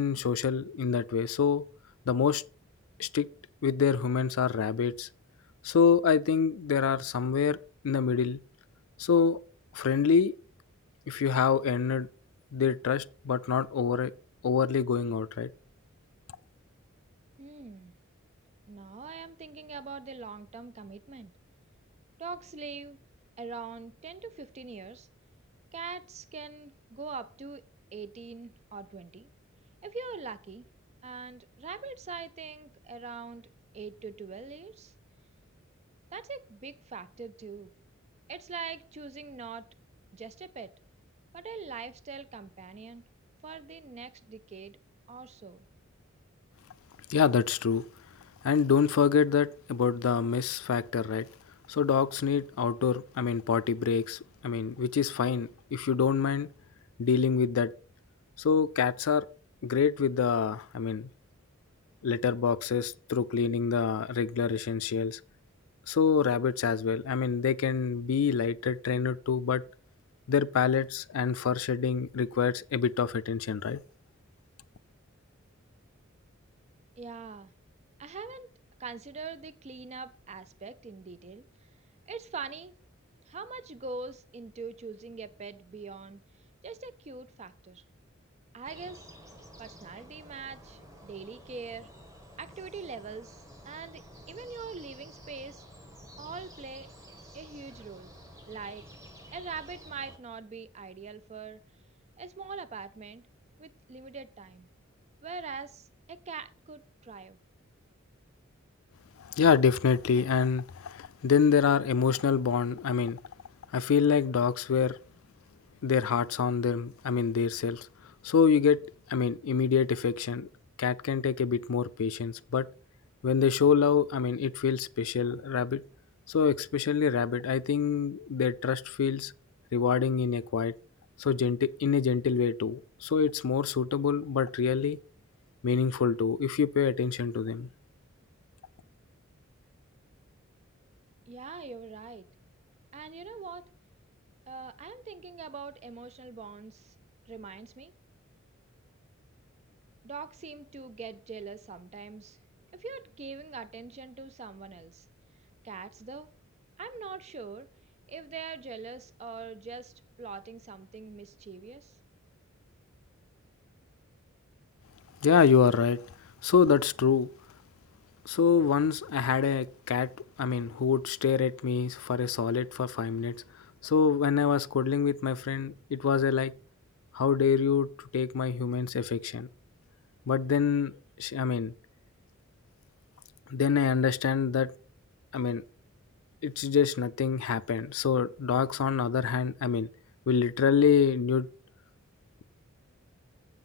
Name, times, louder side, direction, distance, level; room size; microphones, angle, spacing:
voice 1, 0.0-1.6 2.1-2.4 3.0-3.3 3.6-5.1 5.6-7.6 7.8-8.4 9.0-9.4 9.7-10.3 11.1-12.1 12.5-14.1 14.4-15.5 47.1-47.8 48.4-51.3 51.7-56.5 57.0-57.7 58.4-59.2 59.6-61.1 62.0-65.2 65.9-69.6 70.3-73.8 109.2-113.2 113.7-115.0 115.8-117.9 118.2-118.8 119.1-120.5 120.8-122.7 123.2-125.8 126.3-129.3 129.7-130.7 131.2-135.0 135.6-137.7 165.2-166.0 166.4-167.3 168.3-170.1 170.4-173.4 173.8-176.5 177.1-179.5 180.3-180.9 181.2-181.7 183.5-184.7 185.3-185.6 186.4-189.9 190.3-191.5, left 6 dB, 85° left, 0.4 m, -26 dB
voice 2, 17.4-17.9 18.7-21.3 22.2-23.0 23.4-25.1 25.7-27.6 27.9-29.3 29.8-30.6 31.0-33.4 33.7-34.9 36.1-37.7 38.3-39.6 40.1-40.7 41.3-43.0 43.4-44.8 45.1-45.6 77.0-77.5 78.0-78.5 78.8-81.7 82.1-82.7 83.3-86.2 86.6-87.8 88.5-89.1 89.6-91.9 92.4-94.0 94.3-95.6 96.2-96.9 97.3-98.1 98.5-98.8 99.3-101.6 102.2-103.2 103.6-104.7 105.2-107.4 141.3-142.2 142.9-143.7 144.5-147.0 147.3-147.9 150.0-152.4 152.7-155.1 155.6-156.3 156.8-157.7 158.1-162.0, right 4 dB, 30° right, 0.4 m, -42 dB
sound 1, 88.6-100.2, equal, 15° right, 1.7 m, -51 dB
7.8 x 7.6 x 5.7 m
head